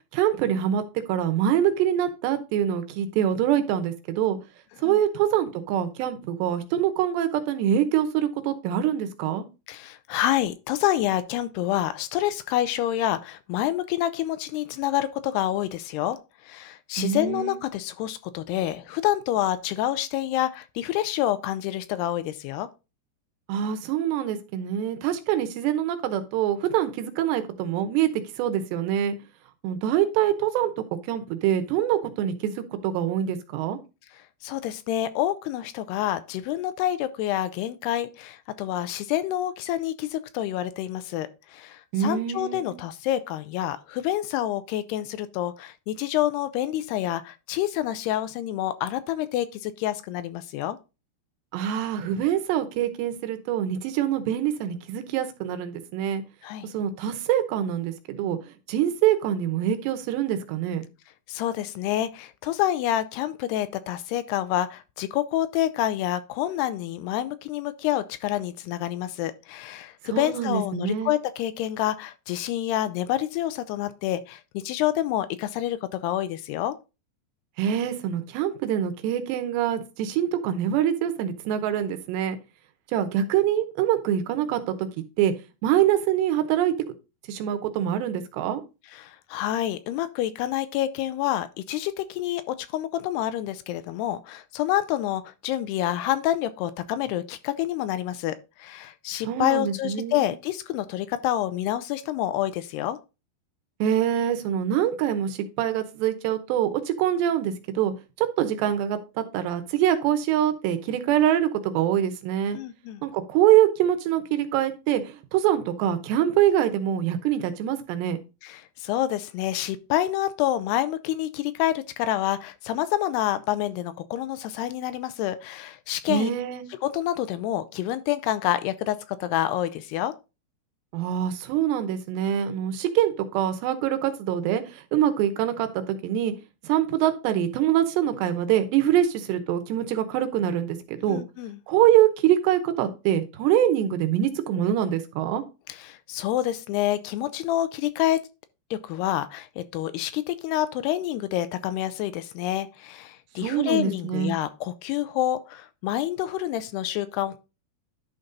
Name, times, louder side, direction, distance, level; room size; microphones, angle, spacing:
voice 1, 0.1-4.4 4.8-9.4 17.0-17.6 23.5-28.1 28.4-29.2 29.6-30.7 31.0-32.5 32.8-33.8 41.9-42.7 51.5-56.2 56.7-58.4 58.7-60.8 70.1-71.1 77.6-82.4 82.9-85.3 85.6-86.7 87.3-88.6 99.3-100.3 103.8-112.6 113.0-118.2 126.1-126.7 130.9-136.3 136.6-141.2 141.7-145.4 153.4-154.3, right 10 dB, 85° right, 3.2 m, -24 dB
voice 2, 9.7-22.7 34.4-50.8 56.4-56.7 61.3-76.8 88.9-103.0 112.5-113.0 118.4-126.3 126.8-130.1 141.1-141.6 145.7-148.3 148.7-157.4, left 13 dB, 85° left, 2.6 m, -28 dB
11.0 x 4.0 x 3.9 m
omnidirectional pair, 4.8 m